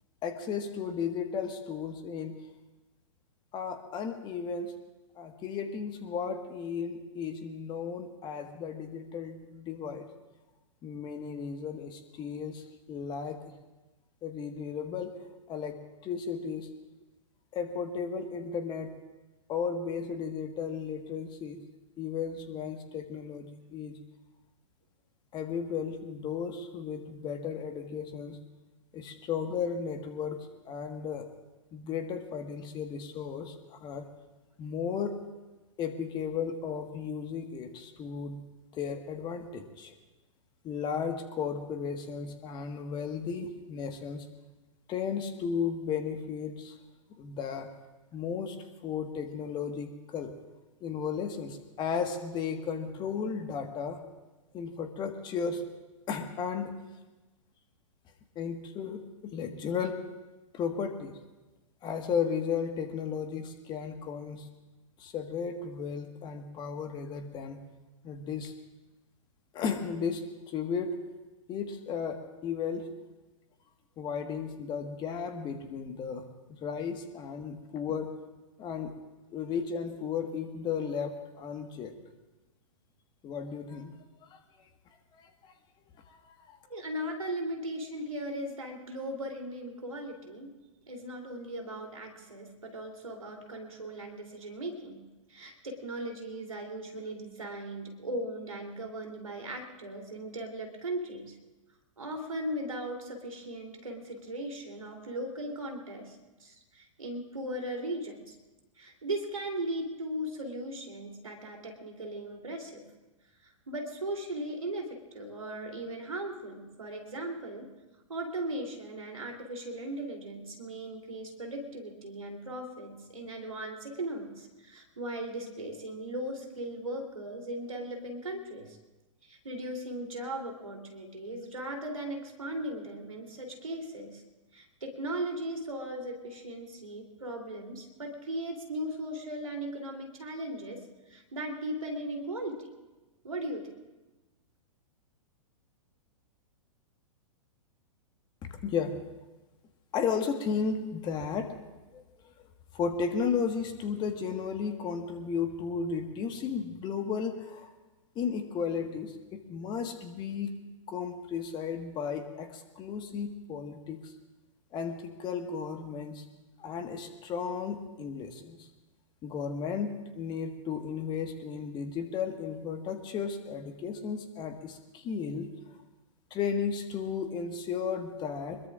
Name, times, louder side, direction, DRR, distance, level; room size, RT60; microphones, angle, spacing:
voice 1, 0.2-2.4 3.5-4.7 5.2-10.1 10.8-13.6 14.2-15.1 15.5-15.8 16.0-16.7 17.5-18.9 19.5-21.6 22.0-24.0 25.3-28.4 28.9-31.3 31.7-34.0 34.6-35.2 35.8-38.4 38.7-39.9 40.6-44.3 44.9-46.8 47.2-47.7 48.1-48.6 48.8-50.3 50.8-54.0 54.5-55.6 56.1-56.8 58.3-60.0 60.5-61.1 61.8-64.5 65.0-67.6 68.0-68.5 69.5-70.9 71.5-72.9 74.0-76.3 76.6-78.1 78.6-78.9 79.3-81.9 83.2-83.9 84.3-84.4 85.1-85.5 86.1-86.6 148.4-149.0 149.9-151.5 151.9-152.0 152.7-157.7 158.1-160.6 160.9-164.1 164.7-166.2 166.6-168.7 169.2-175.5 176.3-178.6, left 6 dB, 25° left, 6 dB, 1.6 m, -34 dB
voice 2, 86.7-90.5 90.9-95.0 95.3-101.4 102.0-108.3 108.8-112.8 113.4-117.7 118.1-128.8 129.2-134.2 134.5-140.8 141.1-142.7 143.2-143.8, right 1 dB, 80° right, 2 dB, 3.4 m, -38 dB
24.0 x 21.5 x 2.5 m, 1.1 s
figure-of-eight pair, 110°, 18 cm